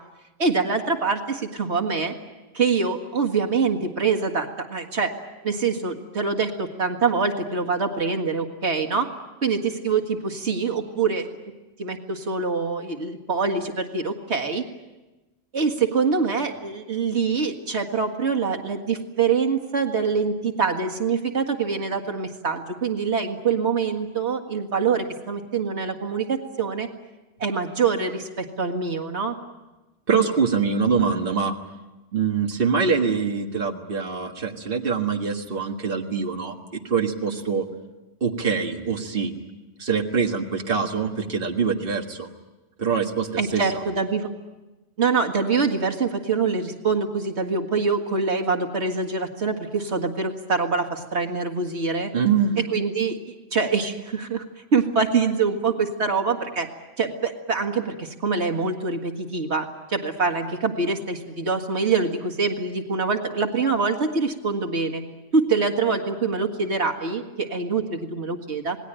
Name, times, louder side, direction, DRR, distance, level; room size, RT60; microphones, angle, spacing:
voice 1, 0.4-2.1 2.5-5.1 5.4-9.1 9.4-11.3 11.8-14.6 15.5-26.9 27.4-29.4 43.4-44.3 45.0-52.1 52.7-54.4 54.7-56.7 57.0-65.0 65.3-68.8, right 5 dB, 85° right, 3 dB, 2.2 m, -25 dB
voice 2, 30.1-31.5 32.1-37.6 38.2-39.3 39.8-42.3 42.8-43.6 52.1-52.6, right 5 dB, 55° right, 2 dB, 1.9 m, -24 dB
28.0 x 20.0 x 9.0 m, 1.1 s
omnidirectional pair, 1.1 m